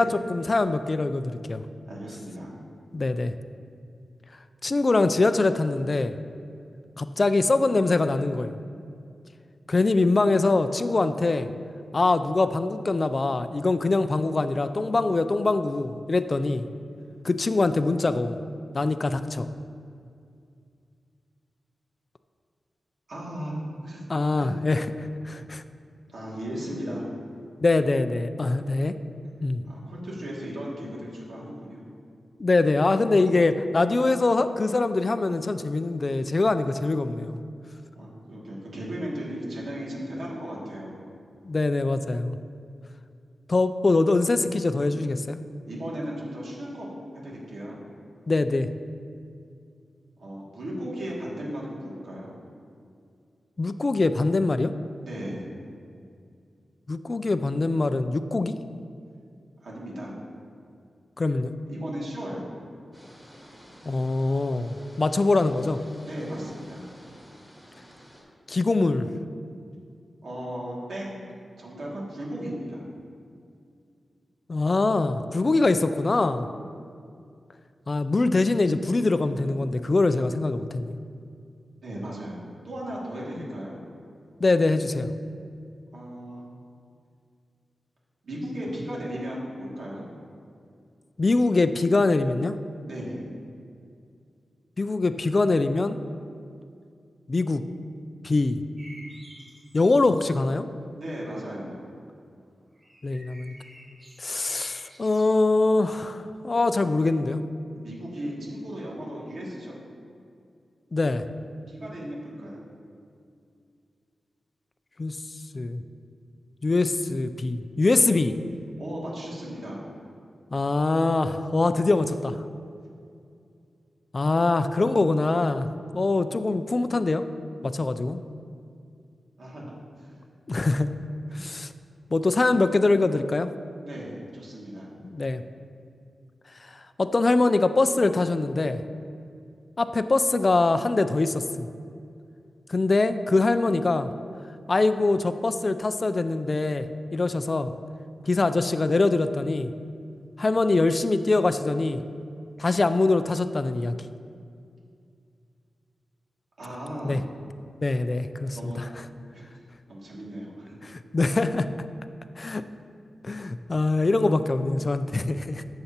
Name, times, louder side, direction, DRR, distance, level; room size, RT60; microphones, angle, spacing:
voice 1, 0.0-1.6 2.9-3.3 4.6-6.1 7.0-8.6 9.7-11.5 11.9-16.7 17.2-18.4 18.7-19.5 24.1-25.6 27.6-28.9 29.4-29.6 32.4-37.4 41.4-42.4 43.5-45.4 48.3-48.7 53.6-54.7 56.9-58.6 61.2-61.6 63.9-65.8 68.5-69.1 74.5-76.5 77.9-81.0 83.4-83.5 84.4-85.1 91.2-92.6 94.8-96.0 97.3-97.6 98.2-98.6 99.7-100.7 103.0-103.5 104.2-107.4 110.9-111.2 115.0-115.2 115.5-115.8 116.6-118.3 120.5-122.4 124.1-127.2 127.6-128.2 130.5-130.9 131.3-131.7 132.1-133.5 135.0-135.4 136.6-138.8 139.8-141.7 142.7-144.1 144.7-146.9 147.1-147.7 148.2-149.7 150.4-152.0 152.6-153.9 157.0-157.2 157.8-158.9 160.8-161.7 162.4-162.6 163.2-165.6, left 3 dB, 35° left, 10 dB, 0.3 m, -23 dB
voice 2, 1.8-2.5 23.1-24.1 24.3-24.5 26.1-27.1 29.6-31.9 38.0-41.1 45.6-46.9 47.2-47.8 50.2-52.4 55.0-55.5 59.6-60.1 61.7-62.5 66.0-66.8 70.2-71.2 71.6-72.8 81.8-83.8 85.9-86.4 88.2-90.0 92.8-93.3 101.0-101.8 107.7-109.7 111.7-112.6 118.8-119.8 129.4-130.1 131.3-131.4 133.8-134.9 156.6-157.3 158.5-158.9 159.3-159.6 159.9-160.8, equal, 70° right, -4 dB, 2.2 m, -36 dB
sound 1, 62.9-68.2, equal, 5° right, 2.1 m, -51 dB
sound 2, 98.8-100.3 102.7-105.2, right 1 dB, 30° right, 1.9 m, -50 dB
14.0 x 6.6 x 2.9 m, 2.4 s
wide cardioid pair, 115°, 0 cm